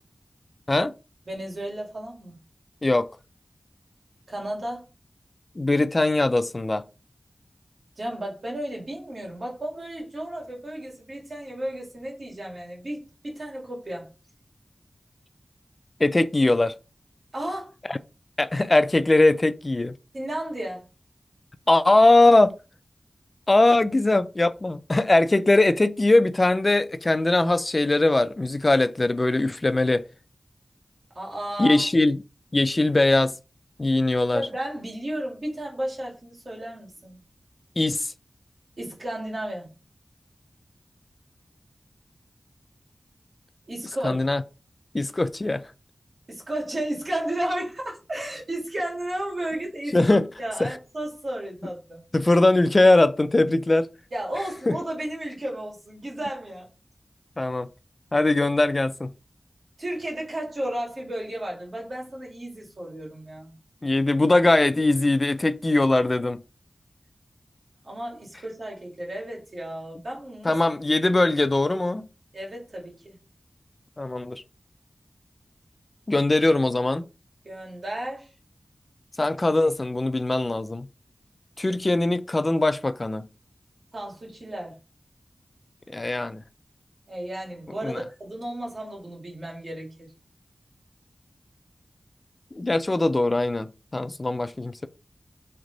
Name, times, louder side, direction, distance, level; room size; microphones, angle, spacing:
voice 1, 1.3-2.4 4.3-4.9 8.0-14.1 17.3-17.7 20.1-20.9 31.2-31.9 34.3-37.2 38.8-39.7 43.7-44.2 46.3-52.0 54.1-56.7 59.8-63.5 67.8-70.6 72.3-73.2 77.4-78.3 83.9-84.8 87.1-90.1, right 1 dB, 60° right, 2.1 m, -33 dB
voice 2, 5.6-6.8 16.0-16.7 17.9-18.0 18.4-19.9 21.7-22.5 23.5-30.0 31.6-32.2 32.5-33.3 33.8-34.4 37.8-38.1 44.0-44.4 44.9-45.6 49.9-50.2 50.6-50.7 52.1-53.9 54.7-54.8 57.4-57.7 58.1-59.1 63.8-66.4 70.4-72.1 74.0-74.4 76.1-77.0 79.2-80.9 81.6-83.3 85.9-86.4 87.8-88.0 92.5-94.9, left 2 dB, 40° left, 0.3 m, -21 dB
3.6 x 3.3 x 3.9 m
wide cardioid pair, 65°, 0 cm